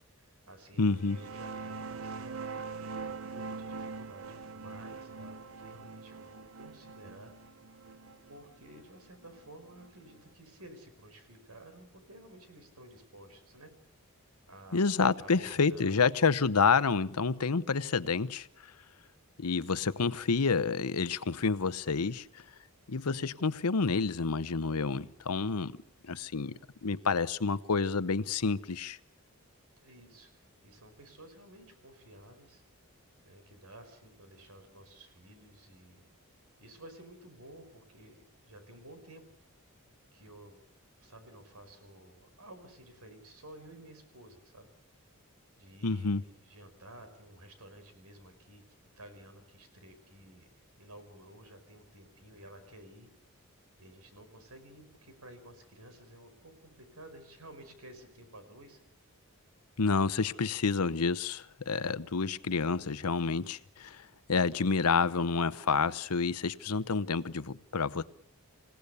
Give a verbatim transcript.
Uhum. mais, né, do que realmente eu considerar, porque de uma certa forma eu acredito que se eles se prontificaram, porque realmente eles estão dispostos, né, a Exato, dar perfeito. Eles já te confiança. ajudaram, então tem um precedente e você confia, eles confiam em vocês e vocês confiam neles, imagino eu. Então, assim, me parece uma coisa bem simples. É isso. E são pessoas realmente confiáveis, é, que dá assim para deixar os nossos filhos e isso vai ser muito bom porque já tem um bom tempo que eu, sabe, não faço algo assim diferente, só eu e minha esposa, sabe? Uhum. De jantar, tem um restaurante mesmo aqui, italiano, que, estre... que inaugurou já tem um tempinho e ela quer ir. E a gente não consegue ir, porque para ir com as crianças é um pouco complicado, a gente realmente quer esse tempo a dois. Não, vocês precisam disso. Eh, duas crianças realmente é admirável, não é fácil e vocês precisam ter um tempo de vo pra vo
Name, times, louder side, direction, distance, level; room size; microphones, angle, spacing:
voice 1, 0.1-2.4 3.0-7.3 8.3-13.8 14.5-16.0 29.8-32.6 33.2-36.1 36.6-39.3 40.1-40.6 41.0-44.7 45.6-50.5 50.8-53.1 53.8-58.8 60.2-60.4, right 1 dB, 85° right, 5.3 m, -53 dB
voice 2, 0.8-1.2 14.7-18.5 19.4-22.3 22.9-25.8 26.1-26.5 26.8-29.0 45.8-46.2 59.8-64.0 64.3-68.0, left 4 dB, 85° left, 0.9 m, -29 dB
sound 1, 0.9-10.2, right 4 dB, 65° right, 0.9 m, -43 dB
27.5 x 17.5 x 7.0 m
head